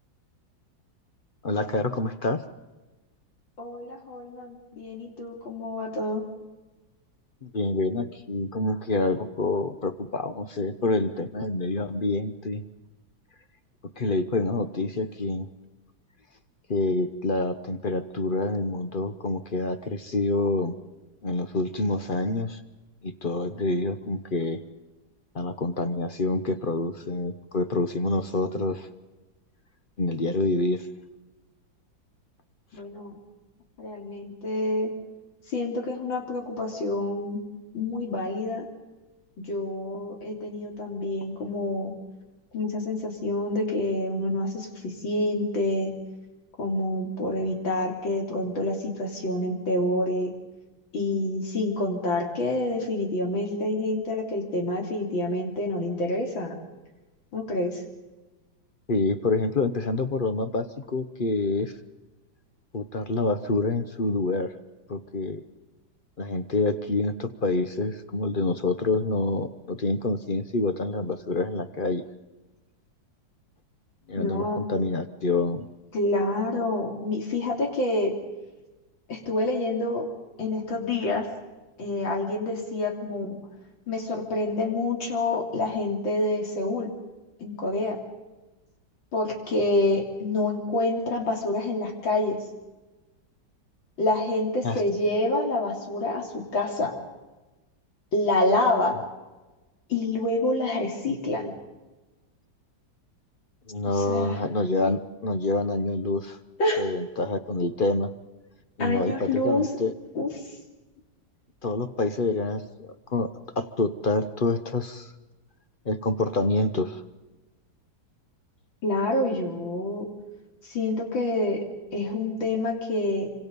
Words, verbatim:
Hola, Caro, ¿cómo estás? Hola, Holman. Bien, ¿y tú cómo va todo? Bien, bien, aquí como que algo po- preocupado, no sé, por el tema del medio ambiente, porque leí por una noticia que, que la temperatura en el mundo como que ha crecido en los últimos años y todo es debido como que a la contaminación que produce, que producimos nosotros en el diario vivir. Bueno, realmente siento que es una preocupación muy válida. Yo he tenido también como, como esa sensación de que uno no hace suficiente, como por evitar que de pronto la situación empeore. Y sin contar que definitivamente hay gente a la que el tema definitivamente no le interesa, ¿no crees? Y, por ejemplo, empezando por lo más básico que es botar la basura en su lugar, porque la gente de aquí en estos países como el de nosotros no, no tienen conciencia y botan las basuras en la calle, generando más No, contaminación. claro. Mi- Fíjate que estuve leyendo en estos días, eh, alguien decía como, me sorprende mucho la gente de Seúl, en Corea, porque no encuentran basuras en las calles. La gente Ah, se lleva la basura a su casa, la lava y luego la reciclan. O sea, no, nos llevan, nos llevan años luz de ventaja con el tema. Y no, y años luz, prácticamente uff, todos los países deberían co- adoptar todos estos eh, comportamientos. claro, yo siento que es un tema que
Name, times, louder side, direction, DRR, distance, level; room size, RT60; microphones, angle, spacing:
voice 1, 1.4-2.5 7.4-12.6 14.0-15.5 16.7-20.8 21.2-22.6 23.0-24.6 25.3-28.9 30.0-30.8 58.9-61.7 62.7-64.5 64.9-65.4 66.2-72.0 74.1-75.7 94.6-94.8 103.7-106.4 106.8-108.1 108.8-109.9 111.6-115.1 115.8-117.0, left 2 dB, 40° left, 10 dB, 0.7 m, -27 dB
voice 2, 3.6-6.3 32.7-33.2 33.8-34.9 35.5-37.4 37.7-38.7 39.4-42.0 42.5-45.9 46.6-50.3 50.9-56.6 57.3-57.8 74.2-74.7 75.9-78.1 79.1-80.1 80.4-81.3 81.8-83.4 83.9-86.9 87.4-88.0 89.1-92.4 94.0-96.9 98.1-99.0 99.9-101.5 103.9-104.4 106.6-106.9 108.8-109.7 110.2-110.3 118.8-120.1 120.6-121.7 121.9-123.3, left 2 dB, 75° left, 1 dB, 3.9 m, -27 dB
26.5 x 25.5 x 5.4 m, 1.1 s
omnidirectional pair, 2.1 m